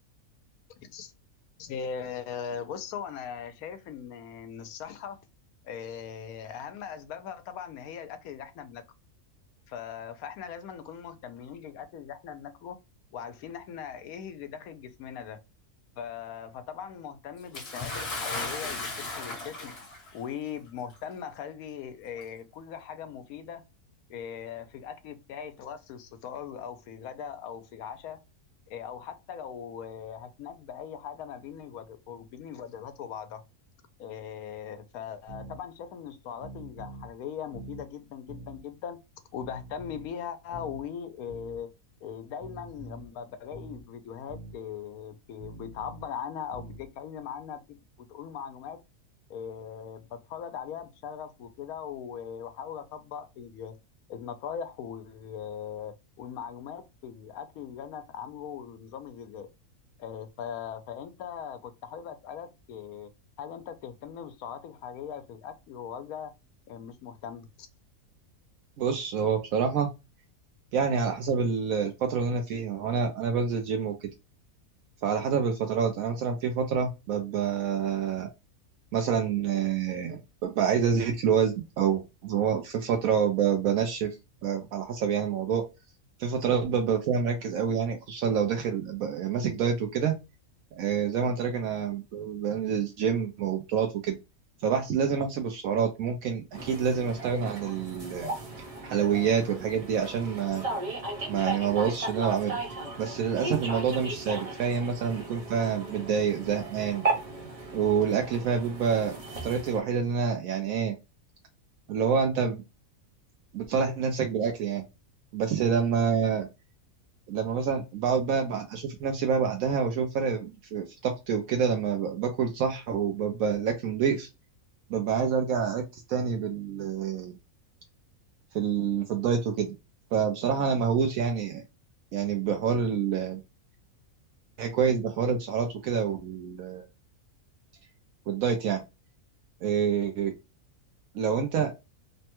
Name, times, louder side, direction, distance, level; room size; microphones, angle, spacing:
voice 1, 0.8-1.1 1.6-5.2 5.6-8.8 9.7-12.8 13.1-15.4 16.0-19.7 20.1-23.6 24.1-28.2 28.7-33.4 34.0-39.0 39.3-41.7 42.0-47.8 48.1-48.8 49.3-53.8 54.1-59.5 60.0-63.1 63.4-66.3 66.7-67.7, left 8 dB, 80° left, 1.1 m, -40 dB
Bathtub (filling or washing) / Splash splatter, 17.5-20.1 21.1-21.2 22.2-22.3, left 2 dB, 50° left, 1.2 m, -35 dB
sound 1, 35.3-35.6 36.4-37.1 37.5-37.9 38.3-38.6 39.4-40.1 40.5-40.8 41.3-41.6 42.4-43.1 43.5-43.9 44.3-44.6 45.4-46.1 46.5-46.9, right 2 dB, 50° right, 1.1 m, -44 dB
voice 2, 68.8-69.9 70.7-74.1 75.0-78.3 78.9-84.1 84.4-85.6 86.2-90.2 90.7-94.2 94.6-98.3 98.8-100.6 101.3-102.6 103.0-107.0 107.7-109.2 109.4-110.9 111.9-112.6 113.5-114.8 115.3-116.5 117.3-124.3 124.9-127.4 128.5-129.7 130.1-131.6 132.1-133.4 134.6-136.9 138.3-138.8 139.6-140.3 141.1-141.9, right 7 dB, 75° right, 1.0 m, -27 dB
sound 2, 96.5-109.8, right 2 dB, 35° right, 0.7 m, -36 dB
3.3 x 2.1 x 2.9 m
omnidirectional pair, 1.5 m